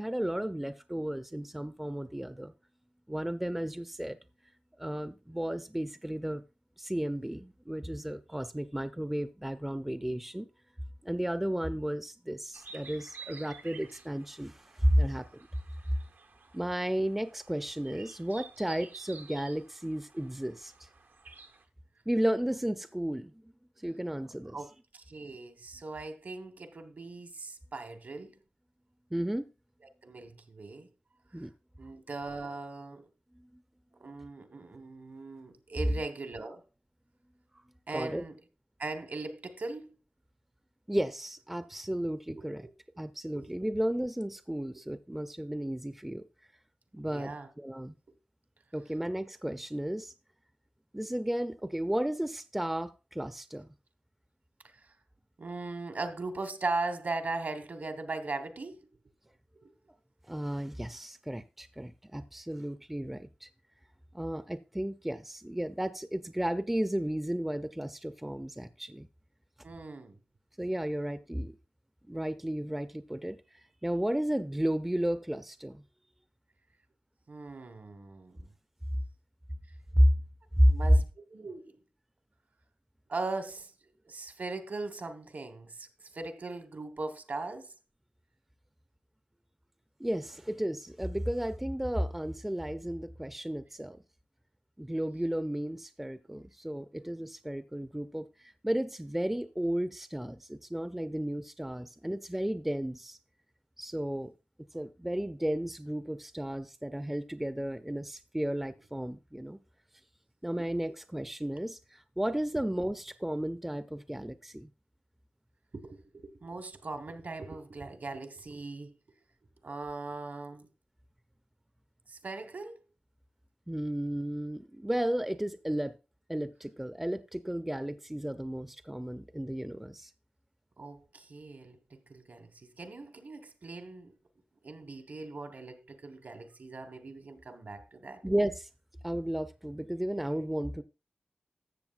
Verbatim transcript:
had a lot of leftovers in some form or the other. One of them, as you said, uh, was basically the C M B, which is a cosmic microwave background radiation. And the other one was this, that is a rapid expansion that happened. My next question is, what types of galaxies exist? We've learned this in school, so you can answer this. Okay, so I think it would be spiral, Mm-hmm. like the Milky Way. The mm, mm, mm, irregular Got it. and and elliptical. Yes, absolutely correct. Absolutely. We've learned this in school, so it must have been easy for you. But Yeah. uh, okay, my next question is this again. Okay, what is a star cluster? Mm, a group of stars that are held together by gravity. Uh, yes, correct, correct. Absolutely right. Uh, I think yes. Yeah, that's its gravity is the reason why the cluster forms actually. Hmm. So yeah, you're rightly, rightly, you've rightly put it. Now, what is a globular cluster? Hmm. Must be a s- spherical something, s- spherical group of stars. Yes, it is uh, because I think the answer lies in the question itself. Globular means spherical, so it is a spherical group of, but it's very old stars. It's not like the new stars, and it's very dense. So it's a very dense group of stars that are held together in a sphere-like form. You know. Now, my next question is, what is the most common type of galaxy? Most common type of gla- galaxy, um, spherical. Hmm, well, it is ellip- elliptical. Elliptical galaxies are the most common in the universe. Okay, elliptical galaxies. Can you can you explain in detail what elliptical galaxies are? Maybe we can come back to that. Yes, I would love to because even I would want to.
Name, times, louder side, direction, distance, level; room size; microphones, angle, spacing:
voice 1, 0.0-2.5 3.1-4.2 4.8-6.4 6.8-10.5 11.0-15.3 16.5-20.7 22.1-23.3 23.8-24.6 29.1-29.4 31.3-31.5 37.9-38.2 40.9-42.7 43.0-46.2 46.9-48.0 48.7-50.1 50.9-53.7 60.3-63.5 64.1-69.1 70.6-71.5 72.1-73.4 73.8-75.8 80.0-80.1 80.6-80.7 90.0-94.0 94.8-103.2 103.8-104.3 104.7-109.6 110.4-114.7 123.7-126.0 126.3-130.1 138.2-138.7 139.0-140.8, equal, 5° right, 0.4 m, -33 dB
sound 1, 12.5-21.6, right 4 dB, 85° right, 0.9 m, -52 dB
voice 2, 24.9-28.4 30.0-30.9 31.3-31.5 31.8-33.1 34.0-36.6 37.9-38.4 38.8-39.9 42.3-42.4 43.3-43.5 47.0-47.5 54.8-54.9 55.4-58.9 59.6-59.7 69.6-70.2 77.3-78.5 80.7-81.8 83.1-83.7 84.0-87.7 115.7-118.9 119.6-120.7 122.1-122.8 130.8-134.1 134.6-138.2, right 3 dB, 60° right, 1.1 m, -39 dB
13.5 x 7.4 x 2.4 m
wide cardioid pair, 110°, 3 cm